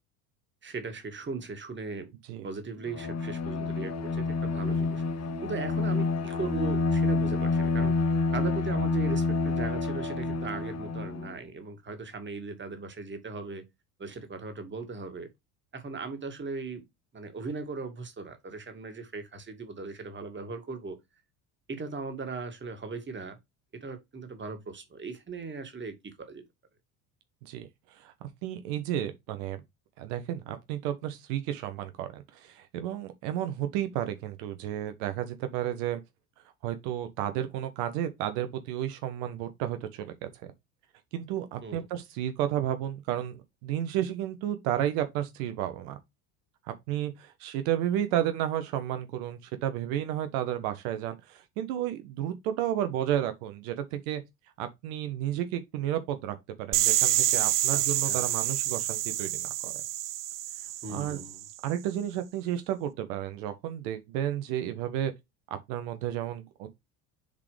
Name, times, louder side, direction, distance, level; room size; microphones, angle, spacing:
voice 1, 0.6-2.1 2.4-8.0 8.3-13.6 14.0-15.3 15.7-16.8 17.1-21.0 21.7-23.4 23.7-26.4 41.6-41.9 57.7-58.2 60.8-61.4, right 4 dB, 25° right, 2.2 m, -38 dB
Bowed string instrument, 2.9-11.4, left 3 dB, 35° left, 1.3 m, -28 dB
voice 2, 27.4-29.6 30.0-36.0 36.6-40.3 41.1-46.0 46.7-54.2 54.6-59.7 60.9-61.2 61.6-65.1 65.5-66.7, right 11 dB, 75° right, 1.3 m, -32 dB
sound 1, 56.7-61.5, right 14 dB, 45° right, 0.8 m, -28 dB
7.2 x 4.0 x 3.3 m
hypercardioid pair, 80°, 45 cm